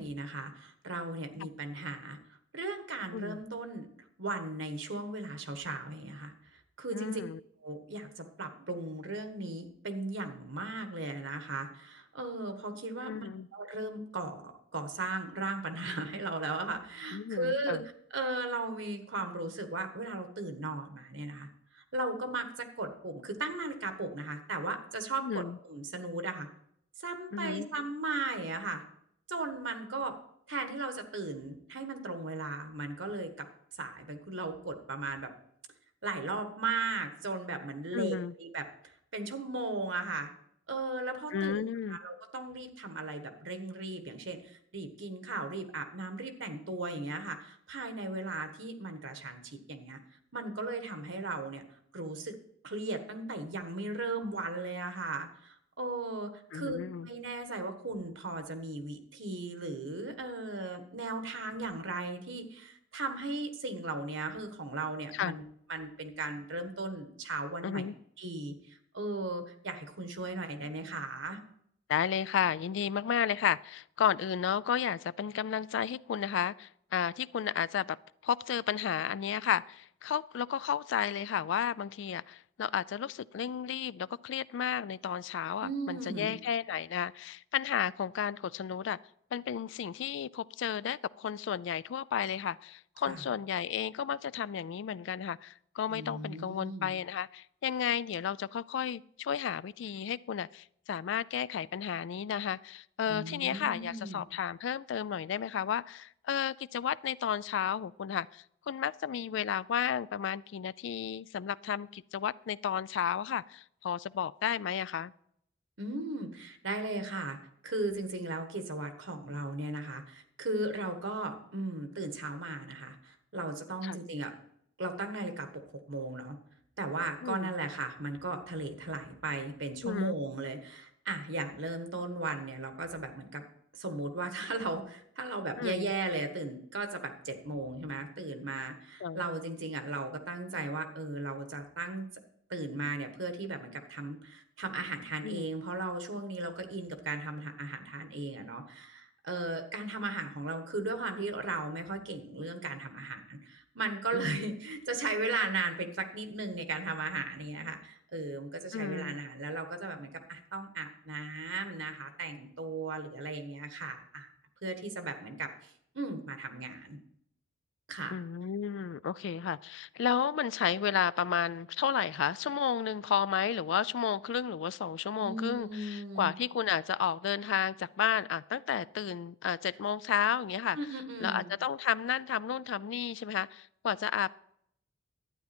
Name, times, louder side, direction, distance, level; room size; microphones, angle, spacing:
voice 1, 0.0-2.2 2.5-3.9 4.2-6.3 6.8-7.2 7.6-17.8 18.1-21.5 21.7-26.5 27.0-28.8 29.3-30.2 30.5-33.5 33.8-35.3 36.0-40.3 40.7-41.6 41.9-50.0 50.3-51.6 51.9-52.3 52.6-65.4 65.7-67.8 68.2-71.4 85.6-86.3 93.1-93.2 95.9-96.9 103.1-104.2 115.8-117.4 117.6-124.3 124.8-125.5 125.9-126.4 126.8-133.4 133.7-142.1 142.5-164.3 164.6-167.0 167.9-168.2 175.2-176.3 180.7-181.4, right 2 dB, 75° right, 1.4 m, -37 dB
voice 2, 6.9-7.4 13.0-13.5 17.1-17.8 25.2-25.6 27.3-27.7 37.9-38.3 41.3-42.0 56.5-57.1 65.1-65.4 67.6-67.9 71.9-78.0 78.2-89.0 89.3-115.1 123.8-124.0 127.2-127.5 129.8-130.2 135.6-135.9 139.0-139.2 145.2-145.5 154.1-154.4 158.7-159.2 168.1-180.8 181.2-184.3, left 8 dB, 65° left, 0.3 m, -32 dB
12.0 x 9.3 x 4.3 m
head